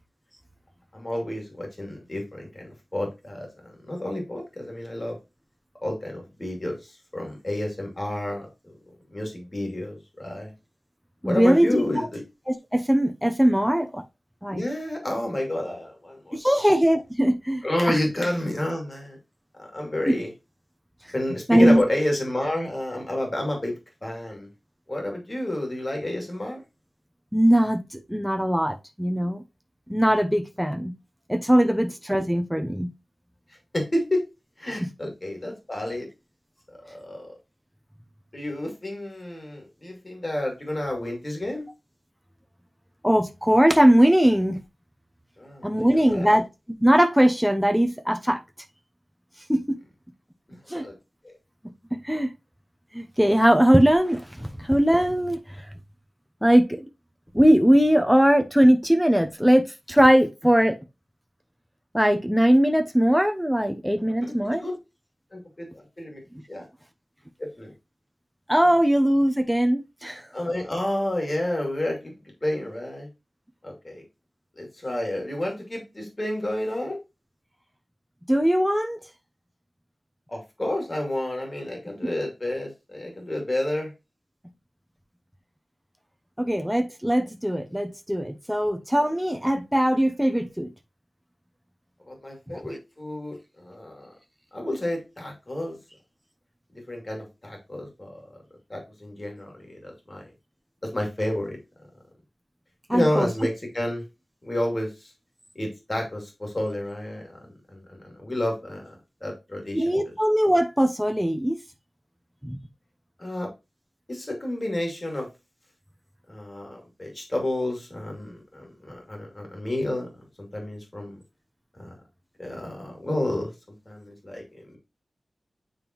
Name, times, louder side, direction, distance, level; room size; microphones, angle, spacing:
voice 1, 0.9-5.2 5.8-8.5 9.1-10.5 11.2-12.2 14.5-16.6 17.6-19.2 19.5-20.3 21.1-23.8 24.0-24.5 24.9-26.6 33.7-34.2 34.6-36.1 36.7-37.3 38.3-41.7 45.4-46.3 50.5-50.9 51.2-51.3 64.0-64.8 65.3-66.2 66.5-66.7 67.4-67.7 70.3-72.1 72.4-73.1 73.6-74.0 74.6-77.0 80.3-83.9 92.0-94.1 94.5-95.8 96.9-98.4 98.7-100.3 100.8-101.6 102.9-104.0 104.4-105.1 105.5-107.3 107.7-110.1 113.2-113.5 114.1-115.3 116.3-120.1 120.4-121.2 121.7-122.0 122.4-123.5 123.9-124.8, left 1 dB, 35° left, 2.5 m, -30 dB
voice 2, 11.2-12.1 12.5-14.0 14.4-14.6 16.3-18.0 20.1-20.2 21.5-21.8 27.3-29.4 29.9-30.9 31.3-32.9 43.0-44.6 45.6-46.5 46.8-48.4 49.5-49.8 50.7-50.9 51.9-52.3 52.9-55.4 56.4-56.8 57.3-60.7 61.9-64.6 68.5-70.2 78.3-79.0 86.4-90.7 92.5-92.6 102.9-103.3 109.7-111.6 112.4-112.6, equal, ahead, 0.7 m, -20 dB
8.8 x 3.7 x 3.0 m
wide cardioid pair, 75°, 0 cm